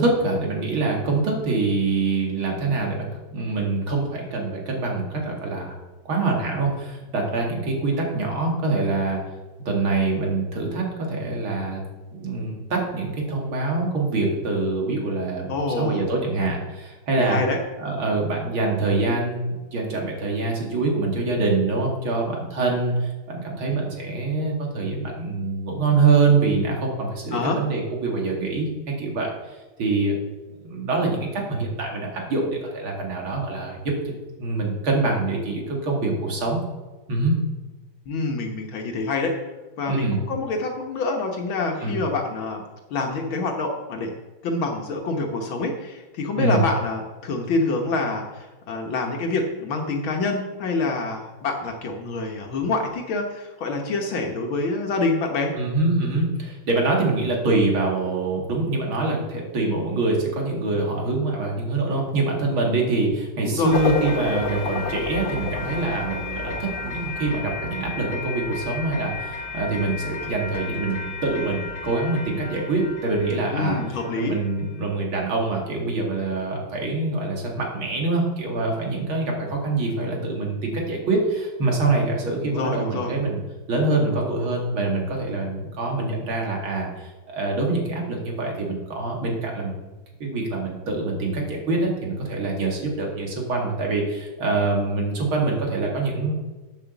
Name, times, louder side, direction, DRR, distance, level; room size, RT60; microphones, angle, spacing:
voice 1, 0.0-3.1 3.3-5.8 6.0-9.2 9.6-11.8 12.1-17.4 17.8-28.7 29.0-30.2 30.6-36.6 37.1-37.4 39.9-40.2 41.8-42.0 46.4-46.6 55.5-73.8 74.2-83.4 83.7-89.7 90.2-96.3, right 3 dB, 75° right, -1 dB, 3.2 m, -25 dB
voice 2, 15.5-16.0 17.2-17.6 27.3-27.6 38.1-39.3 39.8-42.6 42.9-44.1 44.4-55.5 63.4-63.8 73.5-74.4 82.4-83.1, left 3 dB, 75° left, 2 dB, 1.9 m, -26 dB
sound 1, 63.7-74.9, left 4 dB, 35° left, 1.0 m, -32 dB
8.6 x 7.4 x 7.1 m, 1.2 s
omnidirectional pair, 2.3 m